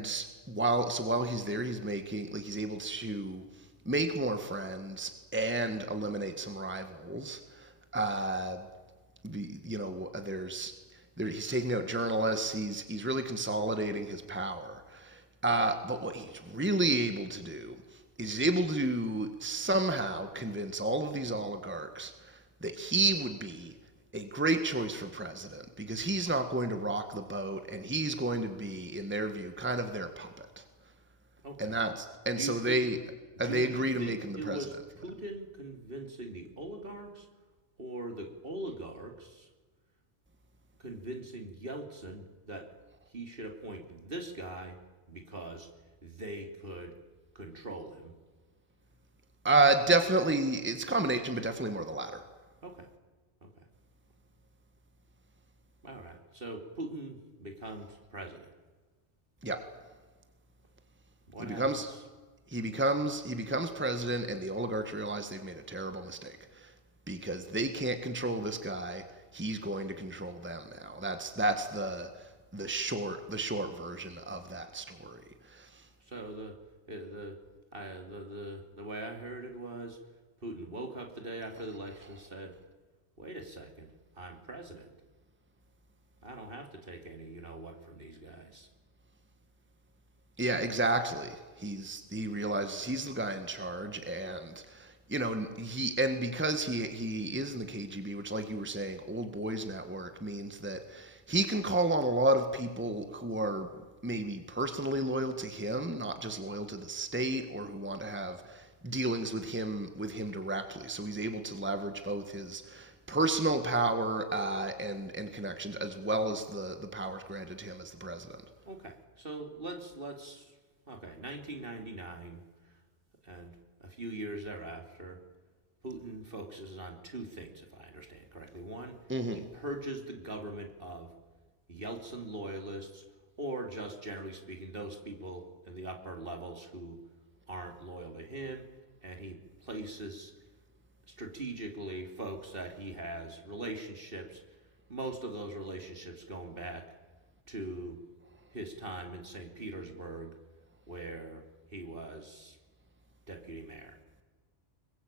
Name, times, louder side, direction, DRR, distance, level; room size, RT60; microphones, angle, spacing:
voice 1, 0.0-8.7 9.2-10.7 11.2-23.7 24.1-30.6 31.6-33.0 33.4-34.6 49.4-52.2 59.4-59.6 61.4-61.9 62.5-66.7 67.1-69.0 69.3-75.9 90.4-103.7 104.0-118.4 129.1-129.4, right 2 dB, 10° right, 8 dB, 1.8 m, -32 dB
voice 2, 31.4-31.8 32.4-32.8 33.4-37.3 37.8-39.5 40.8-42.7 43.1-44.8 45.1-45.7 46.0-46.9 47.3-48.1 52.6-52.9 53.4-53.7 55.8-58.5 61.3-61.7 76.0-76.6 76.9-77.4 77.7-80.0 80.4-82.6 83.2-84.9 86.2-88.7 118.6-120.6 120.9-122.8 123.2-125.2 125.8-129.0 129.3-131.1 131.7-133.0 133.4-137.0 137.5-138.7 139.0-140.3 141.1-144.4 144.9-146.9 147.5-148.0 148.5-150.3 150.9-152.6 153.3-154.0, right 1 dB, 50° right, 4 dB, 3.1 m, -42 dB
25.5 x 22.5 x 8.9 m, 1.3 s
omnidirectional pair, 1.3 m